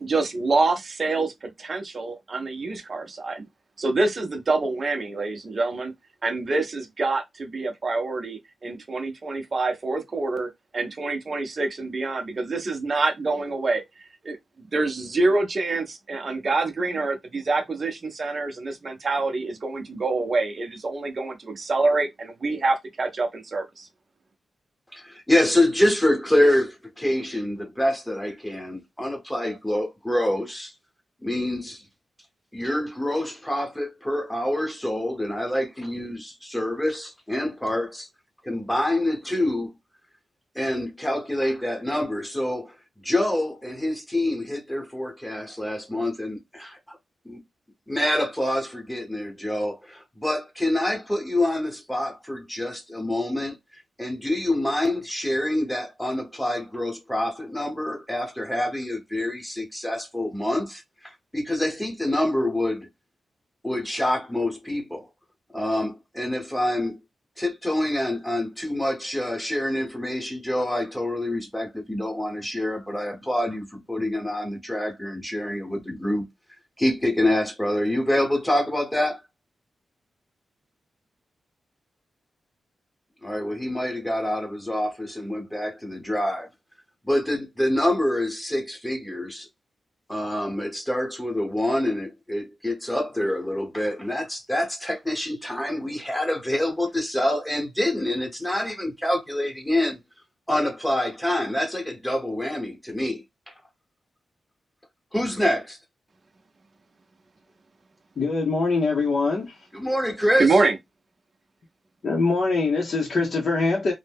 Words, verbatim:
just lost sales potential on the used car side. So this is the double whammy, ladies and gentlemen, and this has got to be a priority in twenty twenty-five fourth quarter and twenty twenty-six and beyond, because this is not going away. It, there's zero chance on God's green earth that these acquisition centers and this mentality is going to go away. It is only going to accelerate, and we have to catch up in service. Yeah, so just for clarification, the best that I can, unapplied gross means your gross profit per hour sold, and I like to use service and parts, combine the two and calculate that number. So Joe and his team hit their forecast last month, and mad applause for getting there, Joe. But can I put you on the spot for just a moment? And do you mind sharing that unapplied gross profit number after having a very successful month? Because I think the number would would shock most people. Um, and if I'm tiptoeing on, on too much uh, sharing information, Joe, I totally respect if you don't want to share it, but I applaud you for putting it on the tracker and sharing it with the group. Keep kicking ass, brother. Are you available to talk about that? All right, well, he might have got out of his office and went back to the drive. But the, the number is six figures. Um, it starts with a one and it, it gets up there a little bit. And that's that's technician time we had available to sell and didn't. And it's not even calculating in unapplied time. That's like a double whammy to me. Who's next? Good morning, everyone. Good morning, Chris. Good morning. Good morning. This is Christopher Hampton.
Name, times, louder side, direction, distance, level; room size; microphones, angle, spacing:
voice 1, 0.0-3.5 3.8-5.9 6.2-13.8 14.2-14.4 14.7-23.9 110.4-110.7, right 3 dB, 40° right, 0.6 m, -26 dB
voice 2, 24.9-30.7 31.2-31.8 32.5-38.1 38.4-39.7 40.5-42.7 43.0-47.0 47.2-47.4 47.9-53.6 54.0-62.9 63.6-65.1 65.5-67.0 67.4-76.3 76.8-79.2 83.2-86.5 87.0-89.5 90.1-100.0 100.5-103.2 105.1-105.8 109.7-110.5, left 1 dB, 5° left, 0.9 m, -26 dB
voice 3, 108.2-109.6 112.0-113.9, left 3 dB, 55° left, 0.6 m, -23 dB
2.6 x 2.0 x 3.4 m
wide cardioid pair, 120°, 0 cm